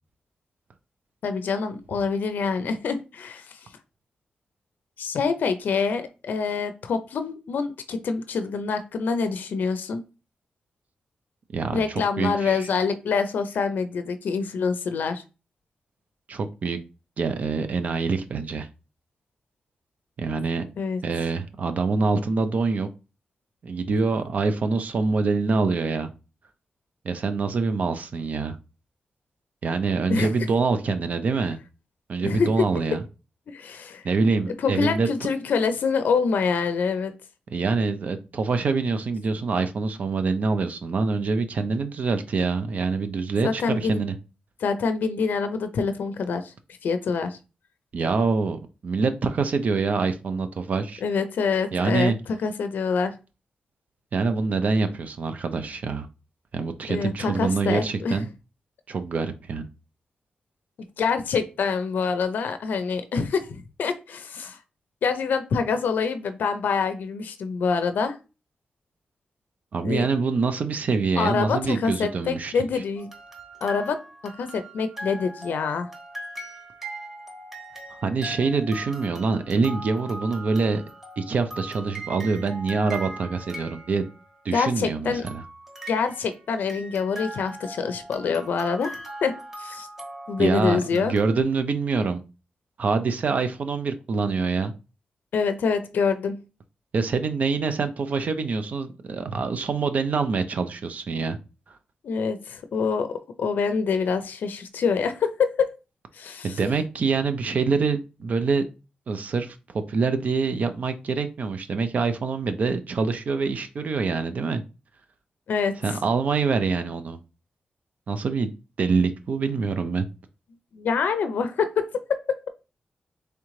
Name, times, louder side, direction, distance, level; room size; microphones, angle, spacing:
voice 1, 1.2-3.7 5.0-10.0 11.7-15.2 20.8-21.0 30.1-30.3 32.2-32.7 33.5-34.0 34.6-37.1 43.4-44.1 44.6-46.5 46.8-47.4 51.0-52.1 52.4-53.1 56.9-58.2 61.0-64.6 65.0-68.2 69.8-70.1 71.2-73.1 73.6-75.9 84.5-85.3 85.9-89.3 89.6-89.9 90.3-91.1 95.3-96.4 102.0-105.7 106.1-106.6 115.5-116.0 120.7-121.7 122.1-122.5, left 5 dB, 80° left, 0.4 m, -26 dB
voice 2, 11.5-12.7 16.3-16.8 17.2-18.7 20.2-20.6 21.0-22.9 23.6-26.1 27.0-28.6 29.6-31.6 32.1-33.0 34.0-35.1 37.5-44.1 47.9-51.0 51.7-52.2 54.1-56.1 56.5-58.3 58.9-59.7 69.7-72.8 78.0-80.8 81.2-84.1 84.4-85.4 90.4-92.2 92.8-94.7 96.9-101.4 101.7-101.8 106.4-108.7 109.1-114.6 115.8-117.2 118.1-118.5 118.8-120.1, right 4 dB, 55° right, 0.4 m, -25 dB
sound 1, 73.0-84.5 85.3-91.4, right 1 dB, 10° right, 0.9 m, -40 dB
3.7 x 3.3 x 3.1 m
wide cardioid pair, 125°, 3 cm